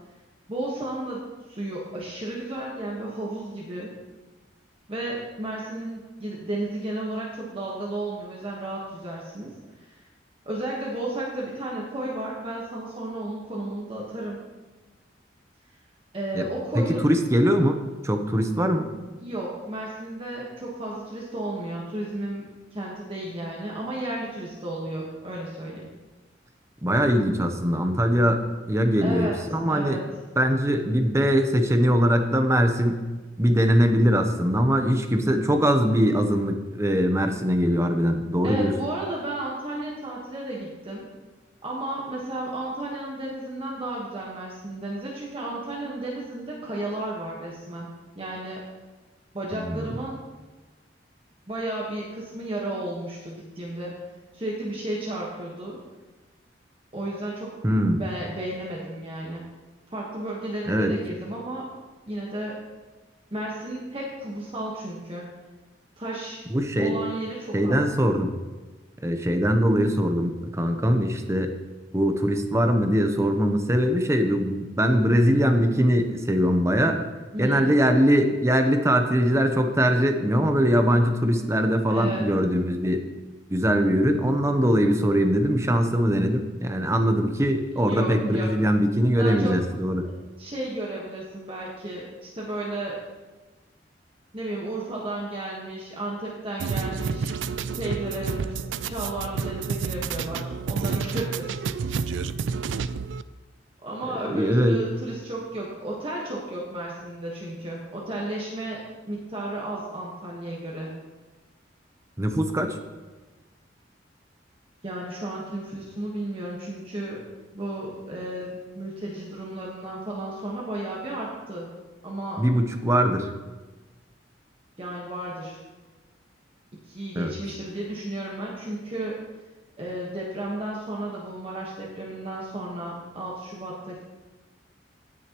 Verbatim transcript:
Bolsanlı suyu aşırı güzel, yani bir havuz gibi. Ve Mersin'in denizi genel olarak çok dalgalı olmuyor. O yüzden rahat yüzersiniz. Özellikle Boğsak'ta bir tane koy var. Ben sana sonra onun konumunu da atarım. Ee, E, o Peki koyda turist geliyor mu? Çok turist var mı? yok. Mersin'de çok fazla turist olmuyor. Turizmin kenti değil yani. Ama yerli turist de oluyor. Öyle söyleyeyim. Bayağı ilginç aslında. Antalya'ya geliyor hepsi Evet, ama hani evet. bence bir B seçeneği olarak da Mersin bir denenebilir aslında ama hiç kimse çok az bir azınlık e, Mersin'e geliyor harbiden. Doğru Evet, bu diyorsun. arada ben Antalya tatile de gittim. Ama mesela Antalya'nın denizinden daha güzel Mersin'in denizi. Çünkü Antalya'nın denizinde kayalar var resmen. Yani bacaklarımın Hmm. bayağı bir kısmı yara olmuştu gittiğimde. Sürekli bir şey çarpıyordu. O yüzden çok Hmm. be beğenemedim yani. Farklı bölgelerinde de Evet. girdim ama yine de Mersin hep kumsal çünkü. Taş Bu olan şey yeri çok şeyden az. sordum. E, şeyden dolayı sordum kankam işte bu turist var mı diye sormamın sebebi şey ben Brezilyan bikini seviyorum baya. Genelde Hmm, yerli yerli tatilciler çok tercih etmiyor ama böyle yabancı turistlerde falan evet. gördüğümüz bir güzel bir ürün. Ondan dolayı bir sorayım dedim. Şansımı denedim. Yani anladım ki orada pek Yok yok. Brezilyan bikini Daha göremeyeceğiz. çok Doğru. şey görebilirsin belki. İşte böyle ne bileyim Urfa'dan gelmiş, Antep'ten gelmiş teyzelerimiz şalvarlı denize girebiliyorlar. Onları görebilirsin. Ama öbür Evet. türlü turist çok yok. Otel çok yok Mersin'de çünkü. Otelleşme miktarı az Antalya'ya göre. Nüfus kaç? Yani şu anki nüfusunu bilmiyorum çünkü bu e, mülteci durumlarından falan sonra bayağı bir arttı. Ama Bir buçuk vardır. yani vardır. ikiyi Evet. geçmiştir diye düşünüyorum ben. Çünkü e, depremden sonra da bu Maraş depreminden sonra altı Şubat'ta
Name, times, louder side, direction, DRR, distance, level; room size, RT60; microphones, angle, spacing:
voice 1, 0.5-1.2 1.5-3.9 4.9-9.5 9.8-10.0 10.4-14.4 16.1-17.1 19.2-22.5 22.7-25.9 29.0-29.4 29.7-30.0 38.4-41.1 41.6-47.9 48.2-48.6 49.3-50.2 51.5-53.9 54.3-55.8 56.9-57.5 57.9-59.4 59.9-61.7 62.1-62.5 63.3-65.2 66.0-66.4 66.8-67.8 77.3-77.8 81.9-82.3 87.7-88.5 89.2-89.5 90.4-93.0 94.3-97.4 97.8-98.5 98.8-101.7 103.8-108.8 109.1-110.9 114.8-117.2 117.5-121.7 122.0-122.4 124.8-125.6 126.8-129.1 129.8-134.0, right 1 dB, 30° right, -5 dB, 1.4 m, -33 dB
voice 2, 16.7-17.8 18.0-18.9 26.8-28.4 28.7-30.0 30.4-33.0 33.4-38.7 49.5-49.9 57.6-58.0 60.7-60.9 66.5-66.9 67.5-68.3 69.0-71.6 71.9-77.0 77.4-83.0 83.5-90.1 104.3-104.8 112.2-112.8 122.4-123.3 127.2-127.4, equal, 15° right, 6 dB, 0.8 m, -22 dB
sound 1, 96.6-103.2, right 5 dB, 85° right, 0.4 m, -29 dB
16.5 x 6.4 x 3.0 m, 1.2 s
head